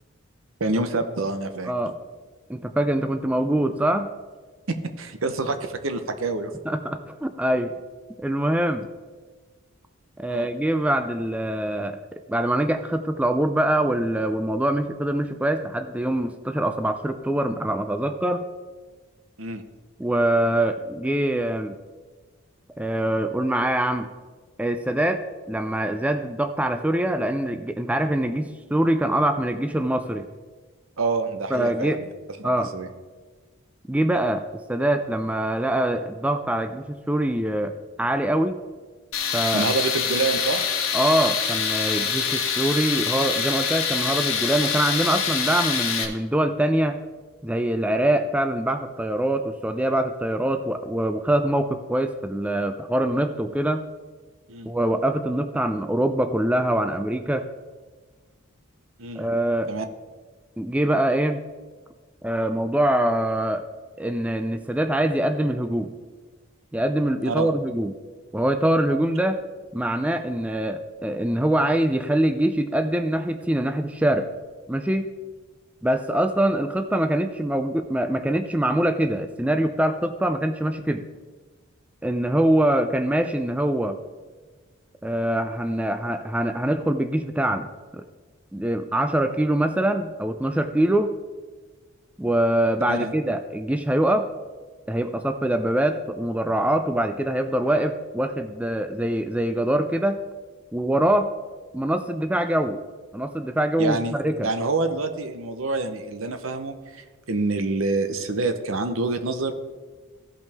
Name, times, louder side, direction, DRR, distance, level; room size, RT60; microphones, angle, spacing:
voice 1, 0.6-1.7 4.7-6.5 10.3-10.5 19.4-19.6 31.0-32.1 32.4-32.9 39.5-40.6 54.5-54.7 59.0-59.3 59.7-59.9 67.2-67.5 92.9-93.1 103.8-104.2 104.4-106.8 107.3-109.5, right 3 dB, 75° right, 8 dB, 0.8 m, -26 dB
voice 2, 2.5-4.1 6.7-7.7 8.2-8.9 10.2-12.0 12.3-18.5 20.0-21.8 22.8-24.1 24.6-25.2 25.5-30.3 31.5-32.0 32.4-32.7 33.9-34.4 34.7-37.7 38.0-38.6 39.3-39.7 40.9-47.0 47.4-53.8 54.7-57.4 59.2-59.7 60.6-61.4 62.2-63.6 64.0-66.0 66.7-67.9 68.3-69.4 69.7-74.3 74.7-75.1 75.8-81.0 82.0-84.0 85.0-87.7 87.9-88.0 88.5-91.1 92.2-94.3 94.9-100.2 100.7-101.3 101.7-102.8 103.1-104.5, right 1 dB, 5° right, 8 dB, 0.3 m, -24 dB
Tools, 39.1-46.0, left 6 dB, 85° left, 1.3 m, -25 dB
15.5 x 5.5 x 3.5 m, 1.4 s
head